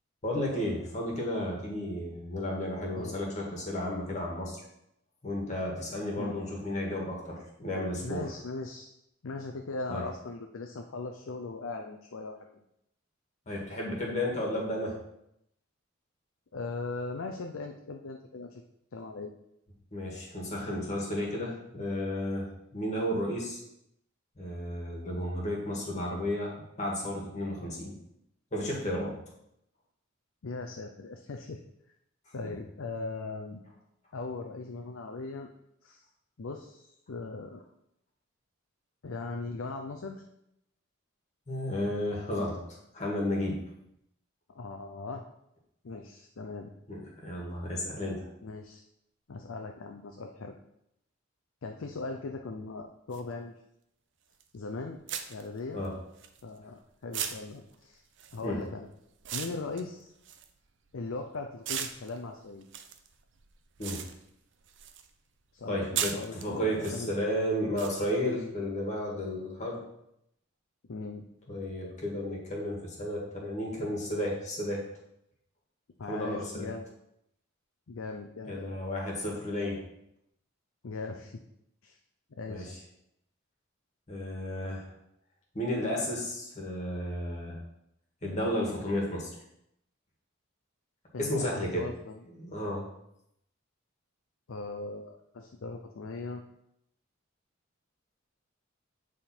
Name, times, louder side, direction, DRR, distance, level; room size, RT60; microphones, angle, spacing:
voice 1, 0.2-4.6 5.2-8.2 9.9-10.0 13.5-15.0 19.9-23.6 24.4-27.9 28.5-29.1 41.5-42.6 42.9-43.5 46.9-48.3 55.7-55.9 58.4-58.6 63.8-64.0 65.7-69.8 71.5-74.8 76.0-76.7 78.5-79.8 82.5-82.6 84.1-84.9 85.5-87.6 88.2-89.3 91.2-91.8 92.3-92.9, left 1 dB, 35° left, -2 dB, 1.9 m, -33 dB
voice 2, 8.0-8.9 9.2-12.6 16.5-18.6 18.9-19.3 30.4-31.6 32.3-33.6 34.1-35.5 35.8-36.0 36.4-37.6 39.0-40.2 44.5-45.2 45.8-46.7 48.4-48.8 49.3-50.6 51.6-53.5 54.5-55.0 55.3-55.8 56.4-58.0 58.3-58.9 59.3-60.1 60.9-62.7 65.5-67.1 70.9-71.3 76.0-76.9 77.9-78.7 80.8-81.4 81.8-82.0 82.4-82.8 91.1-92.2 94.5-96.4, left 3 dB, 80° left, 3 dB, 0.6 m, -39 dB
sound 1, 53.1-53.2 54.4-54.6 55.1-56.7 57.1-61.2 61.6-65.1 65.4-67.0 67.8-67.9, right 9 dB, 60° right, 0.6 m, -38 dB
9.0 x 3.7 x 4.3 m, 0.79 s
head